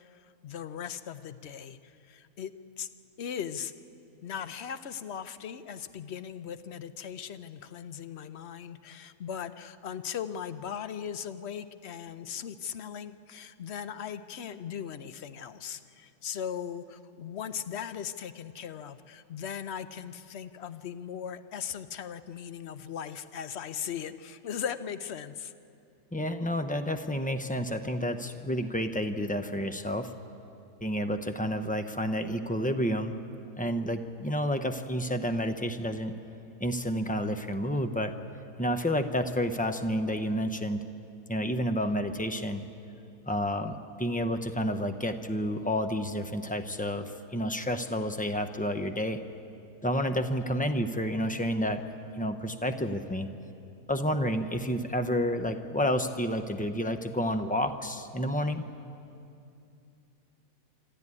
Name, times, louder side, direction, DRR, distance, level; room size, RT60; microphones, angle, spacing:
voice 1, 0.0-2.9 3.2-3.7 4.2-25.5, left 8 dB, 55° left, 12 dB, 0.9 m, -38 dB
voice 2, 26.1-30.1 30.8-33.1 33.6-36.1 36.6-38.1 38.6-40.8 41.3-42.6 43.3-49.2 49.8-51.8 52.2-53.3 53.9-58.6, equal, 10° left, 8 dB, 0.5 m, -30 dB
26.0 x 13.0 x 9.8 m, 2.6 s
omnidirectional pair, 1.7 m